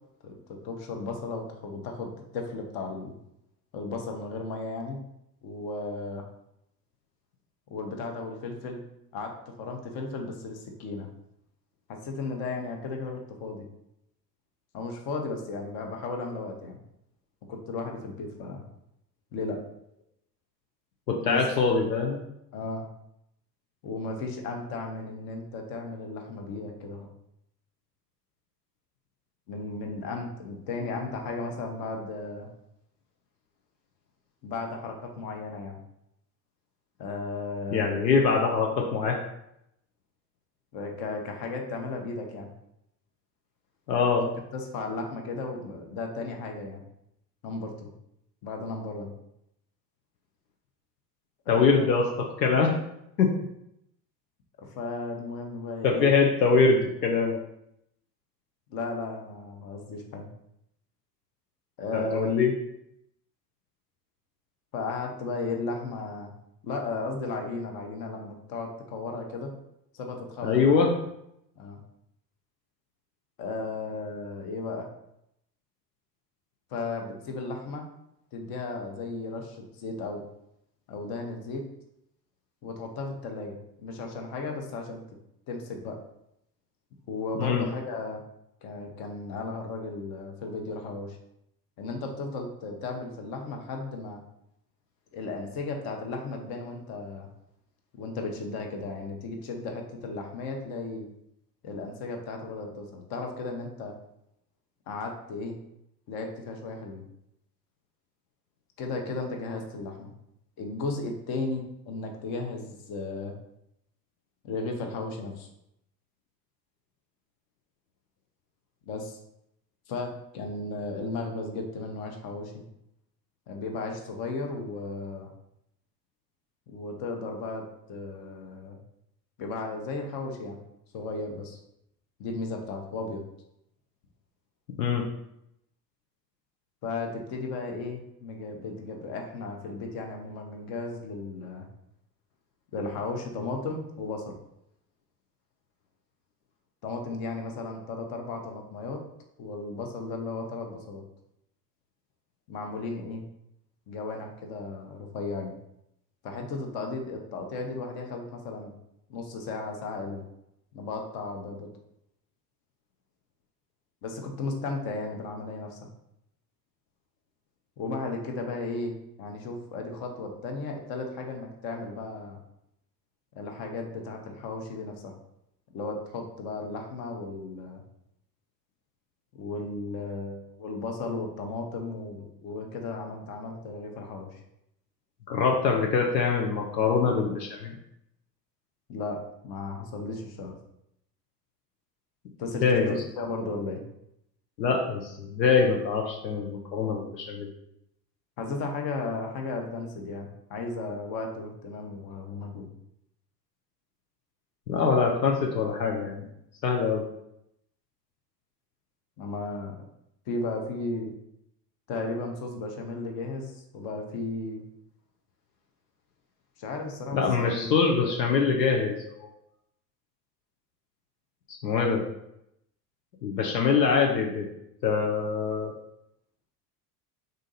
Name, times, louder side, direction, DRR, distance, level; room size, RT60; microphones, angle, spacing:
voice 1, 0.2-3.1 3.7-5.0 5.4-6.2 7.7-8.8 9.1-11.1 11.9-13.7 14.7-16.8 17.5-18.6 19.3-19.6 21.2-21.4 22.5-22.9 23.8-27.1 29.5-32.5 34.4-35.8 37.0-38.3 40.7-42.5 44.2-44.3 44.5-46.8 47.4-47.9 48.4-49.1 51.5-51.9 54.6-56.1 58.7-60.3 61.8-62.3 64.7-66.3 66.6-69.5 69.9-70.8 71.6-71.8 73.4-74.9 76.7-77.8 78.3-80.2 80.9-81.6 82.6-85.0 85.5-86.0 87.1-88.2 88.6-91.2 91.8-94.2 95.1-97.3 97.9-101.1 101.6-103.9 104.9-105.5 106.1-107.0 108.8-110.1 110.6-113.3 114.4-115.5 118.9-119.2 119.9-122.6 123.5-125.3 126.7-128.8 129.4-130.6 130.9-131.6 132.2-133.2 136.8-141.7 142.7-144.3 146.8-149.0 149.4-151.0 152.5-153.2 153.9-155.6 156.2-158.7 159.1-160.2 160.7-161.7 164.0-165.8 167.8-172.4 173.3-175.1 175.7-177.8 179.3-184.4 188.9-190.6 192.4-193.8 198.4-202.7 209.2-209.9 210.3-211.1 211.9-214.6 216.6-217.7 218.0-218.2, left 3 dB, 45° left, 2 dB, 0.9 m, -35 dB
voice 2, 21.1-22.2 37.7-39.2 43.9-44.3 51.5-52.0 52.4-52.7 53.2-53.3 55.8-57.4 61.9-62.5 70.4-71.0 87.4-87.6 134.7-135.0 185.3-187.7 192.6-192.9 194.6-197.5 204.7-206.3 206.6-207.0 217.1-219.0 219.2-219.3 221.6-222.0 223.2-224.5 224.8-225.7, left 5 dB, 80° left, 0 dB, 0.7 m, -24 dB
3.8 x 2.5 x 4.0 m, 0.78 s
figure-of-eight pair, 70°, 49 cm